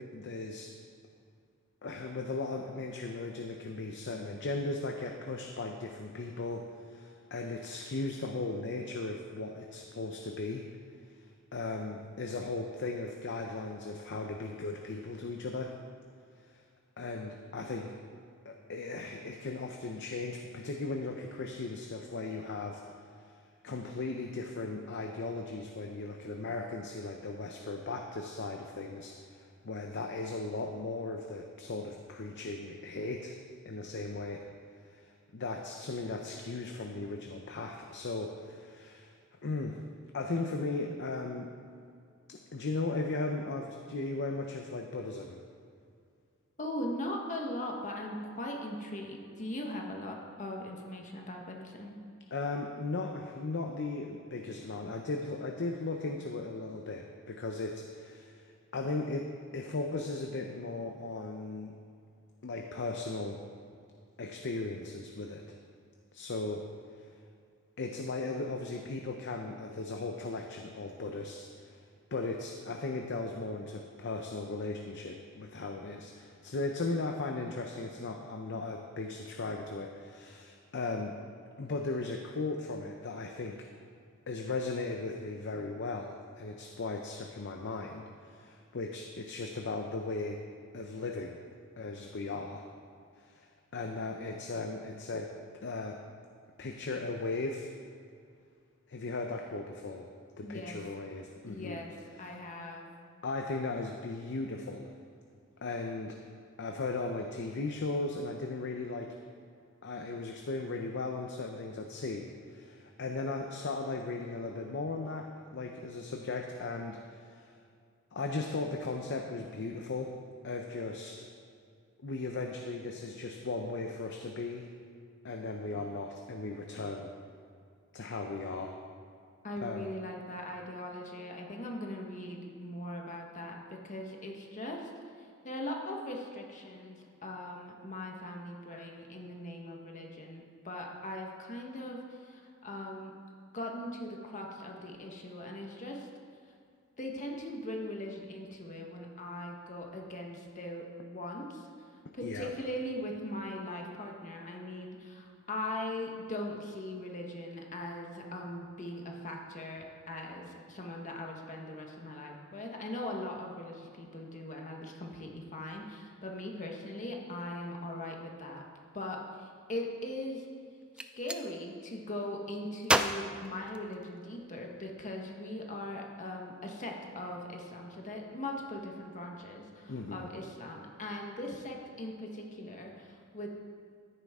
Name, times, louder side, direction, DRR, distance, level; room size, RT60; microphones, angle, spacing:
voice 1, 0.1-0.7 1.8-10.6 11.5-15.8 16.5-16.6 17.0-17.9 18.4-22.8 23.6-33.4 33.7-34.4 34.9-39.1 39.4-39.8 40.1-41.5 42.3-45.4 52.3-58.4 58.7-59.3 59.5-61.7 62.4-63.4 64.2-65.6 66.1-66.7 67.0-67.1 67.8-71.8 72.1-81.2 81.6-83.7 84.3-90.4 90.7-91.4 91.8-92.7 93.2-95.3 95.6-96.0 96.6-97.7 98.9-100.1 100.4-101.8 102.2-102.4 103.2-104.9 105.6-106.2 106.6-109.1 109.8-117.5 118.1-120.2 120.4-121.3 122.0-124.7 125.2-127.1 127.9-128.8 129.6-129.9 152.2-152.5 179.9-180.3, left 3 dB, 55° left, 3 dB, 0.7 m, -37 dB
voice 2, 46.6-52.0 100.4-100.8 101.5-101.9 102.2-102.9 129.4-134.9 135.4-143.1 143.5-146.1 147.0-151.7 152.1-168.6 168.9-170.5 171.0-183.5, left 1 dB, 35° left, 1 dB, 1.2 m, -40 dB
Gunshot gunfire, 170.8-171.4 172.8-174.3, right 1 dB, 5° right, 0.4 m, -31 dB
13.5 x 9.9 x 3.6 m, 2.3 s
head